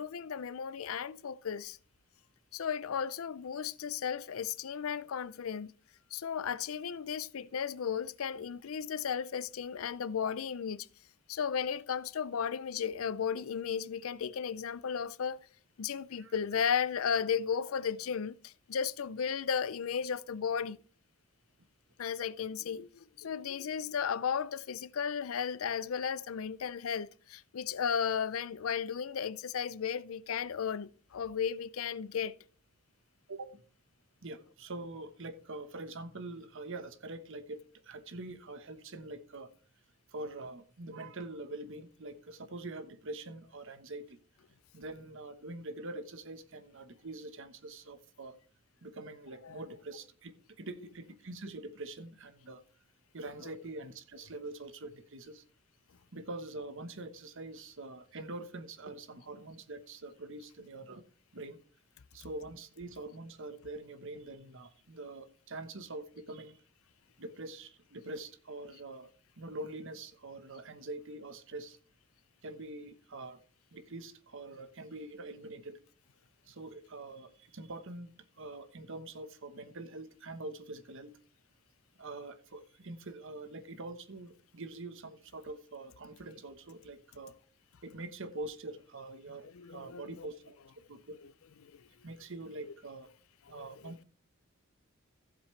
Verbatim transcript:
improving the memory and focus. So it also boosts the self-esteem and confidence. So achieving these fitness goals can increase the self-esteem and the body image. So when it comes to body image, uh, body image, we can take an example of a gym people where uh, they go for the gym just to build the image of the body, as I can see. So this is the about the physical health as well as the mental health, which uh, when while doing the exercise where we can earn or where we can get. Yeah. So, like uh, for example, uh, yeah, that's correct. Like it actually uh, helps in like uh, for uh, the mental well-being. Like uh, suppose you have depression or anxiety, then uh, doing regular exercise can uh, decrease the chances of uh, becoming like more depressed. It it, it decreases your depression and uh, your anxiety and stress levels also decreases because uh, once you exercise, uh, endorphins are some hormones that's uh, produced in your uh, brain. So once these hormones are there in your brain, then uh, the chances of becoming depressed, depressed or uh, you know loneliness or uh, anxiety or stress can be uh, decreased or can be you know eliminated. So uh, it's important uh, in terms of uh, mental health and also physical health. Uh, for in phys- uh, like it also gives you some sort of uh, confidence also, like uh, it makes your posture, uh, your uh, body posture also good. It makes you like uh, uh, once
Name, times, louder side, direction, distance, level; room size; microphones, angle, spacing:
voice 1, 0.0-1.8 2.5-5.7 6.1-10.9 11.3-15.4 15.8-20.8 22.0-32.4 49.4-49.6 53.4-53.6 89.4-90.3 91.6-91.9 93.6-93.9, left 7 dB, 75° left, 0.5 m, -35 dB
voice 2, 33.3-33.6 34.2-39.5 40.1-44.2 44.7-48.3 48.8-52.6 53.1-55.4 56.1-61.0 61.3-61.6 62.1-66.6 67.2-69.1 69.4-71.8 72.4-73.4 73.7-75.8 76.5-81.1 82.0-87.3 87.8-90.6 90.9-91.2 92.0-93.1 93.5-94.0, right 2 dB, 65° right, 1.2 m, -44 dB
15.0 x 7.7 x 3.2 m
head